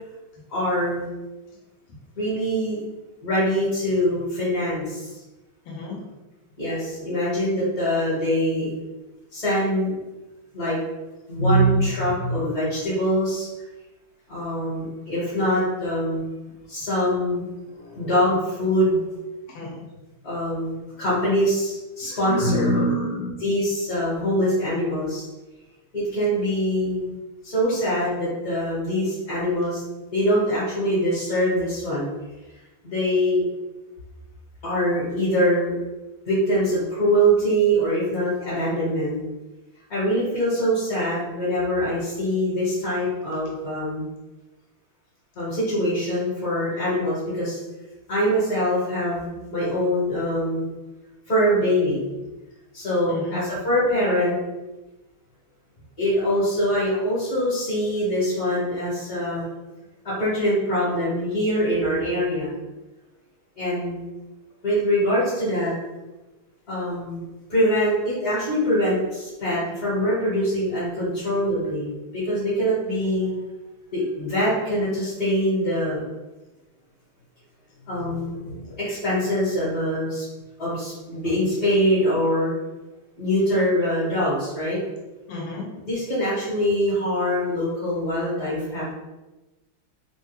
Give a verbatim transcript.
are really ready to finance. Yes, imagine that the, they send like one truck of vegetables, um, if not um, some dog food um, companies sponsor these um, homeless animals. It can be so sad that um, these animals, they don't actually deserve this one. They are either victims of cruelty or if not abandonment. I really feel so sad whenever I see this type of um, um, situation for animals because I myself have my own um, fur baby. So Mm-hmm. as a fur parent, it also I also see this one as a, a pertinent problem here in our area. And with regards to that, um, prevent it actually prevents pet from reproducing uncontrollably because they cannot be the vet cannot sustain the um, expenses of a, s- of s- being spayed or neuter uh, dogs, right? Mm-hmm. This can actually harm local wildlife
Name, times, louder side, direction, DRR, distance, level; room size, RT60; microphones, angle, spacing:
voice 1, 0.5-1.1 2.2-2.8 3.2-5.2 6.6-8.7 9.3-10.0 10.5-10.8 11.3-13.5 14.3-16.2 16.7-17.5 17.8-19.0 20.2-22.7 23.4-25.2 25.9-27.1 27.4-29.8 30.1-32.1 32.8-33.4 34.6-35.7 36.2-39.2 39.9-44.1 45.3-47.6 48.1-50.6 51.3-52.0 52.7-54.4 56.0-59.5 60.0-62.5 63.6-64.0 64.6-65.7 66.7-67.2 67.5-73.3 73.9-76.0 77.9-80.2 80.6-82.5 83.2-84.8 85.8-88.9, equal, 50° left, -9 dB, 1.5 m, -23 dB
voice 2, 5.7-6.0 11.4-12.4 19.5-19.8 22.0-23.3 53.1-53.4 85.3-85.7, right 2 dB, 90° left, -2 dB, 1.6 m, -24 dB
3.6 x 2.2 x 2.9 m, 1.1 s
omnidirectional pair, 2.3 m